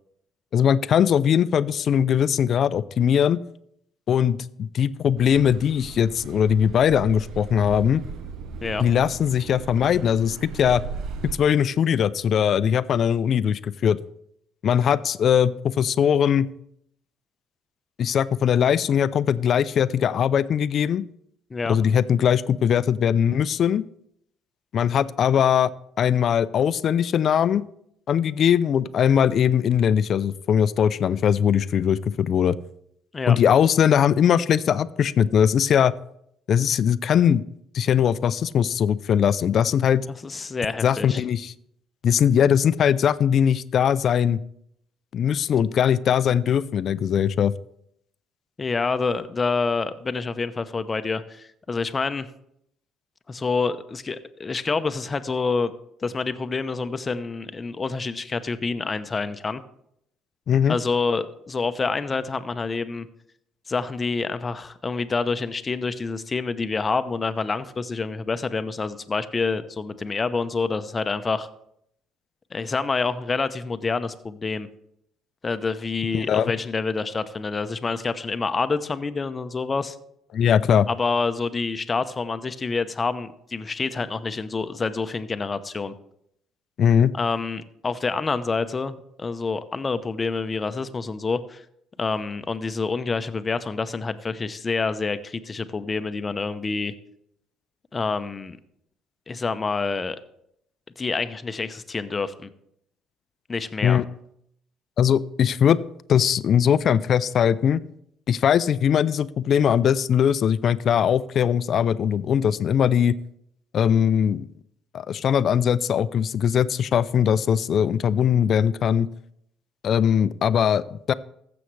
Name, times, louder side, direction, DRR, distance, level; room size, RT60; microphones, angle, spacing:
voice 1, 0.5-3.4 4.1-8.0 8.8-10.8 11.4-14.0 14.6-16.5 18.0-21.1 21.7-23.8 24.7-25.7 26.0-27.7 28.1-32.6 33.3-35.9 36.5-37.4 37.7-40.1 40.8-41.5 42.0-44.4 45.1-47.5 60.5-60.8 76.1-76.5 80.3-80.9 86.8-87.1 103.8-104.0 105.0-105.8 106.1-107.8 108.3-113.1 113.7-114.5 114.9-119.1 119.8-121.1, left 8 dB, 55° left, 16 dB, 0.4 m, -20 dB
Car passing by / Accelerating revving vroom, 5.2-11.4, right 5 dB, 70° right, 0.7 m, -37 dB
voice 2, 40.2-41.2 48.6-52.3 53.3-55.7 56.0-59.6 60.7-63.1 63.7-71.5 72.5-74.7 75.4-80.0 80.9-85.9 87.2-91.6 92.0-96.9 97.9-98.6 99.3-100.2 101.0-102.5 103.5-104.0, left 4 dB, 30° left, 11 dB, 0.7 m, -27 dB
15.0 x 7.0 x 3.3 m, 0.73 s
supercardioid pair, 75°, 0 cm